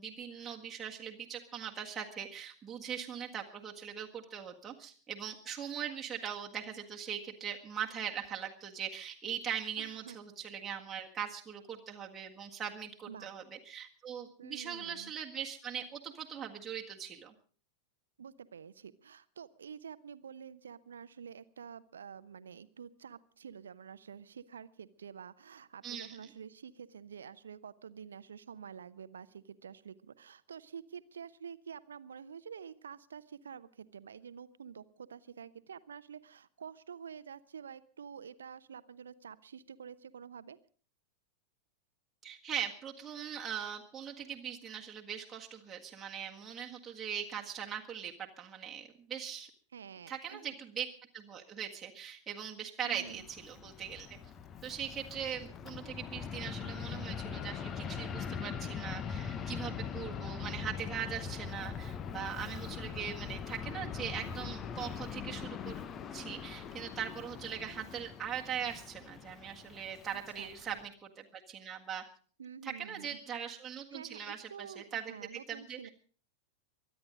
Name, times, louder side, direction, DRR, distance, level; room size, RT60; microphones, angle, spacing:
voice 1, 0.0-17.3 25.8-26.3 42.2-49.5 50.1-50.9 51.1-54.2 54.6-65.8 66.1-72.0 72.6-75.0 75.5-75.9, right 8 dB, 20° right, -1 dB, 1.7 m, -41 dB
voice 2, 9.8-10.2 13.1-13.3 14.4-15.1 18.2-40.6 49.7-50.4 52.8-53.3 70.1-70.8 72.4-73.2 73.9-75.9, right 7 dB, 70° right, 16 dB, 0.8 m, -48 dB
Fixed-wing aircraft airplane, 53.0-70.9, left 7 dB, 25° left, 1.1 m, -42 dB
23.5 x 10.5 x 5.2 m, 0.43 s
figure-of-eight pair, 90°, 0 cm